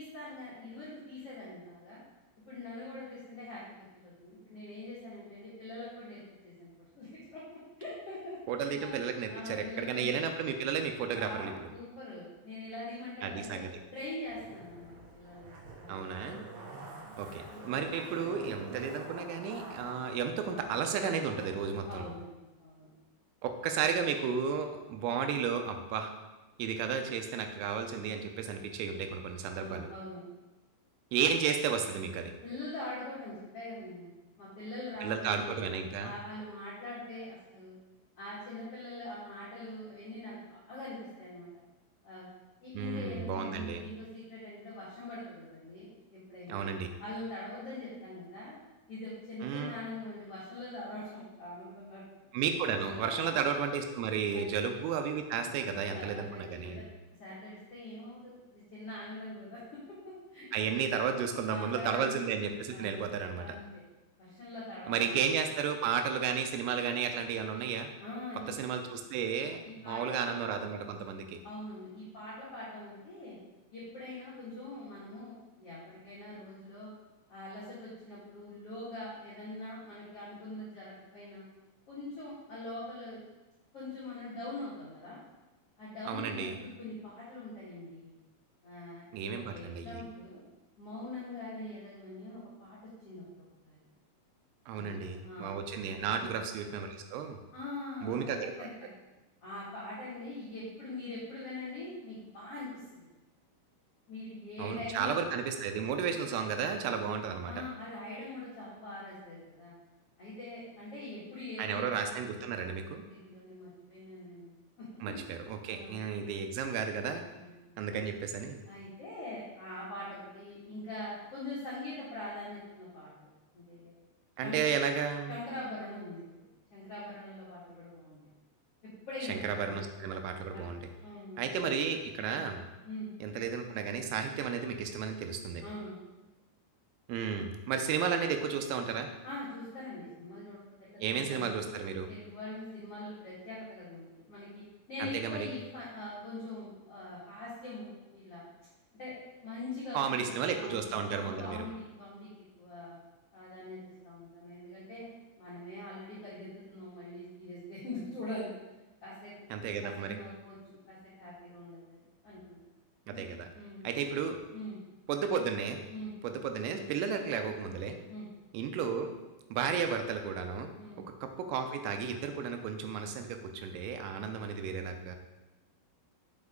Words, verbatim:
ఇస్తాను ఇదివరకు తీసేదాన్ని బాగా. ఇప్పుడు నన్ను కూడా తీసుకుంటే హ్యాపీ అనిపిస్తుంది. నేను ఏం చేశానంటే పిల్లలకు కూడా నేర్పించేసాను. ఫోటోలు తీయటం పిల్లలకి నేర్పించారు. ఎక్కడికైనా వెళ్ళినప్పుడు మీ పిల్లలే మీకు ఫోటోగ్రాఫర్లు ఇప్పుడు. సూపర్. నేను ఇలా తీయమంటే అది సంగతి ట్రైన్ చేస్తాను. అవునా? ఓకే. మరి ఇప్పుడు ఎంత లేదనుకున్నా కానీ ఎంతో కొంత అలసట అనేది ఉంటుంది రోజు మొత్తం. ఒక్కసారిగా మీకు బాడీలో అబ్బా ఇది కదా చేస్తే నాకు కావాల్సింది అని చెప్పేసి అనిపించే ఉంటాయి కొన్ని కొన్ని సందర్భాలు. ఏం చేస్తే వస్తుంది మీకు అది? పిల్లలతో ఆడుకోవటమేనా ఇంకా? మాట్లాడితే అసలు ఆ చిన్నపిల్లలు ఆ మాటలు అవన్నీ నాకు బాగా అనిపిస్తాయి అనమాట. బాగుందండి. సీక్రెట్ అంటే వర్షం పడుతుంది ఎప్పుడైనా. అవునండి. వాళ్ళు తడవద్దని చెప్తాను కదా. ఇది చిన్న వర్షంలో తడవడం మీకు కూడాను వర్షంలో తడవడం అంటే ఇష్టం. మరి జలుబు అవి ఇవి చేస్తాయి కదా ఎంత లేదనుకున్నా కానీ. అవన్నీ తర్వాత చూసుకుందాం. ముందు తడవాల్సిందే అని చెప్పేసి వెళ్ళిపోతారనమాట. మరి ఇంకేం చేస్తారు? పాటలు గాని, సినిమాలు గాని అట్లాంటివి ఏమన్నా ఉన్నాయా? కొత్త సినిమాలు చూస్తే మామూలుగా ఆనందం రాదనమాట కొంతమందికి. అవును. ఈ పాటలు పాడడం అంటే ఎప్పుడైనా కొంచెం మనము ఎప్పటికైనా రోజులో అలసట వచ్చినప్పుడు లోగా ఏదన్నా మనకి అనుకున్నది జరగకపోయినా కొంచెం ఆ లోపల కొంచెం మనం డౌన్ అవుతాం కదా. ఆ డౌన్ అవునండి. కొన్ని పాటలు ఉంటాయండి. ఆహ్, ఏమేం పాటలండి అయ్యి? ఎగ్జాంపుల్ 'మౌనంగానే ఎదగమని' ఒక పాట వచ్చింది ఒకసారి. అవునండి. ఆ! బా వచ్చింది. 'నాటోగ్రాఫ్ స్వీట్ మెమరీస్‌లో' ఆ! భూమిక గారి కరెక్ట్. పాట. కరెక్ట్. కరెక్ట్. ఆ పాటండి ఎప్పుడు మీరెప్పుడు వినండి మీకు బా అనిపిస్తది. మీరు ఏ అవును. చాలా టైంలో వరకు అనిపిస్తది. అది మోటివేషనల్ సాంగ్ గదా! చాలా ఆ! బావుంటదనమాట. ఆ రాయడం కూడా చాలా బా రాశారు కదా! అయితే అంటే ఎప్పుడు ఏ ఆయనెవరో టైంలో రాసింది గుర్తున్నారండి మీకు? అయ్యో! నేను మర్చిపోయినానండి. మర్చిపోయారు. ఓకే. ఆహ్, ఇది ఎగ్జామ్ గాదు గదా! హ్మ్. అందుకని జెప్పేసని. అయితే ఆ పాటొకటి, ఇంకా కొంచెం సంగీత ప్రాధాన్యత ఉన్న పాటలు. అంటే అంటే మనకి ఎలాగా? 'శంకరాభరణం' ఉంది ఇప్పుడు. 'శంకరాభరణంలో' పాటలు కూడా బావుంటాయి. ఎప్పుడైనా వినొచ్చు. 'శంకరాభరణం' సినిమాల పాటలు కూడా ఆ! బావుంటాయి. అవును. అయితే మరి ఇక్కడ హ్మ్. ఎంత లేదనుకున్నా గాని సాహిత్యం అనేది మీకిష్టమని తెలుస్తుంది. అవును. హ్మ్. మరి సినిమాలనేది ఎక్కువ చూస్తా ఉంటారా? ఆ! చూస్తానండి. సినిమాలు చూడకపోతే ఎట్లా ఏమేం తెలుగు సినిమాలు చూస్తారు మీరు? తెలుగు వాళ్ళ సినిమాల్లో ప్రత్యేకత కదా మనకి. మనకి అంతేగా నేనెక్కువ మరి. ఈ ఫ ఆహ్, కొంచెం ఆహ్, హాస్యము ఇలా అంటే మంచిగా కామెడీ ఉండాలి. సినిమాలు ఆ! ఎక్కువ చూస్తా ఆ! ఉంటారు ముందల మీరు. కామెడీ, కామెడీకి ఎక్కువ ప్రాధాన్యత ఇస్తా ఉంటాను. ఎందుకంటే మనమే ఆల్రెడీ పరిగెత్తుతున్నాం. మళ్ళీ సీరియస్‌గా ఎందుకు చూడాలి? కాసేపు అంతే గదా కాసేపు మరి. నవ్వుకోవచ్చు. కాసేపు హ్యాపీగా ఉండొచ్చని అనుకుంటా. అదే గదా! హ్మ్. అయితే ఇప్పుడు హ్మ్. పొద్దు పొద్దున్నే, హ్మ్. పొద్దు పొద్దున్నే పిల్లలకి లేవక ముందలే హ్మ్. ఇంట్లో భార్యాభర్తలు కూడాను హ్మ్. ఒక కప్పు కాఫీ తాగి ఇద్దరు కూడాను కొంచెం మనశ్శాంతిగా కూర్చుంటే ఆ ఆనందం అనేది వేరేలాగా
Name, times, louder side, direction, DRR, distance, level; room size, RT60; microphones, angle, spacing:
voice 1, 0.0-2.0 2.5-6.7 7.0-8.9 9.3-10.1 11.2-13.6 13.9-16.7 17.5-17.8 21.9-22.9 29.5-30.2 32.4-34.1 34.4-35.6 36.0-37.7 38.2-41.5 42.0-42.3 42.6-46.7 47.0-48.6 48.9-52.0 52.9-53.3 54.3-54.4 55.4-56.8 57.2-59.6 60.0-60.7 61.5-62.0 62.7-63.0 63.4-63.8 64.2-65.2 68.0-68.5 69.6-70.2 71.4-73.4 73.7-76.9 77.3-81.4 81.9-83.2 83.7-85.2 85.8-88.1 88.6-90.4 90.8-92.8 93.0-93.2 93.6-93.8 94.7-95.5 96.0-96.4 97.5-98.9 99.4-103.1 104.1-105.2 106.9-107.0 107.5-109.8 110.2-111.8 113.1-114.5 114.8-115.1 115.7-116.0 117.3-117.8 118.6-123.9 124.4-124.7 125.3-128.2 128.8-129.4 129.6-129.8 130.5-131.7 132.2-132.3 132.8-133.1 135.6-136.0 139.2-141.5 142.1-144.6 144.9-148.4 149.0-149.1 149.4-152.3 152.6-153.0 153.3-153.8 154.0-155.0 155.4-158.5 159.0-159.3 159.8-162.6 163.1-163.2 163.5-164.0 164.5-164.8 165.9-166.1 168.1-168.3 170.8-171.0, left 2 dB, 45° left, -9 dB, 1.9 m, -43 dB
voice 2, 8.5-11.7 13.2-13.7 15.9-16.4 17.2-22.1 23.4-26.1 26.6-29.9 31.1-32.3 35.0-36.1 42.8-43.8 46.5-46.9 49.4-49.7 52.3-56.8 60.5-63.5 64.9-67.9 68.5-71.4 86.1-86.6 89.1-90.0 94.7-97.4 98.0-98.5 104.6-107.6 111.6-113.1 115.0-117.2 117.8-118.6 124.4-125.4 129.3-130.8 131.4-132.6 133.2-135.6 137.1-139.1 141.0-142.1 145.0-145.5 150.0-151.7 159.5-160.2 163.1-163.5 163.9-164.4 165.1-165.8 166.2-168.0 168.5-169.1 169.5-170.7 171.2-175.2, right 7 dB, 90° right, 6 dB, 3.5 m, -33 dB
Zipper (clothing), 14.2-21.9 22.2-22.3, right 3 dB, 65° right, 2.4 m, -47 dB
8.0 x 7.5 x 3.7 m, 1.1 s
omnidirectional pair, 5.9 m